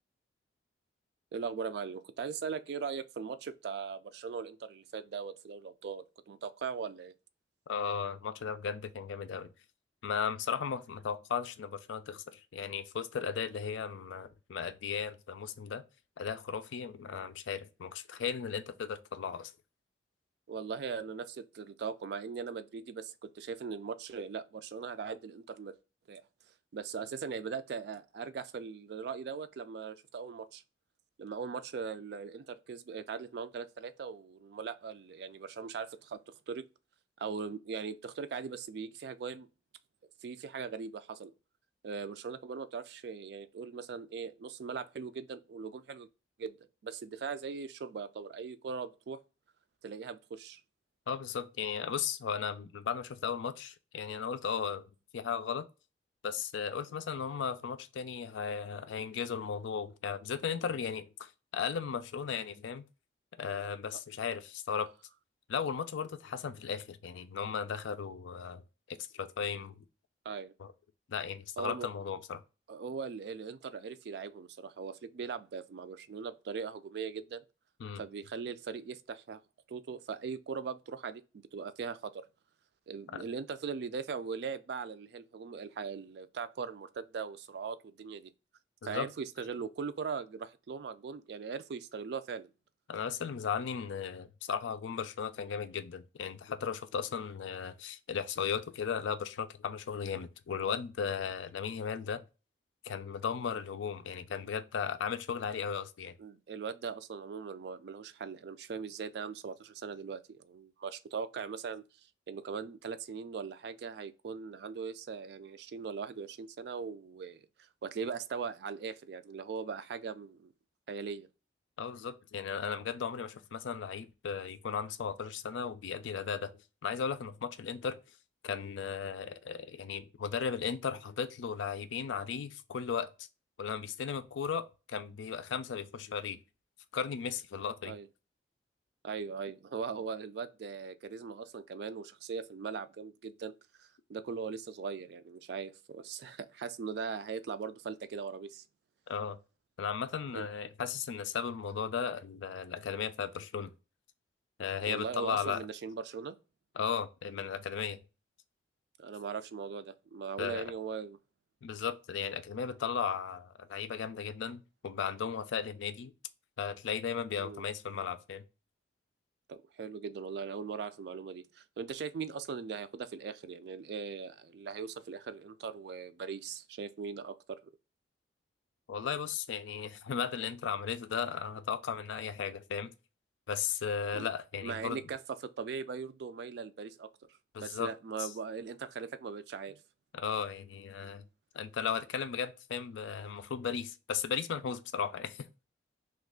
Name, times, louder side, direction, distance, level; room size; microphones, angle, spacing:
voice 1, 1.3-7.1 20.5-25.7 26.1-26.2 26.7-30.6 31.2-36.6 37.2-39.5 40.2-41.3 41.8-46.1 46.4-46.6 46.8-49.2 49.8-50.6 70.3-70.5 71.6-71.9 72.7-77.4 78.0-79.4 79.7-82.2 82.9-88.3 88.9-92.5 106.2-111.8 112.3-117.4 117.8-120.5 120.9-121.3 137.8-138.1 139.0-143.5 143.8-148.6 150.3-150.5 154.9-156.4 159.0-161.2 167.4-167.7 169.5-177.6 184.1-184.3 184.6-187.1 187.6-189.7, right 5 dB, 65° right, 0.3 m, -40 dB
voice 2, 7.7-9.5 10.0-15.8 16.2-19.5 51.1-55.7 56.2-62.8 63.4-64.9 65.5-68.6 68.9-69.8 70.6-70.7 71.1-72.4 77.8-78.0 83.1-83.2 88.8-89.1 92.9-102.2 102.8-106.2 121.8-126.5 126.8-128.0 128.4-133.3 133.6-136.4 136.9-138.0 149.1-149.4 149.8-153.7 154.6-155.6 156.8-158.0 160.4-160.6 161.6-166.1 166.6-168.4 178.9-182.9 183.5-185.0 187.5-187.9 188.2-188.3 190.1-191.2 191.5-195.4, left 7 dB, 85° left, 0.4 m, -36 dB
3.0 x 2.4 x 3.5 m
head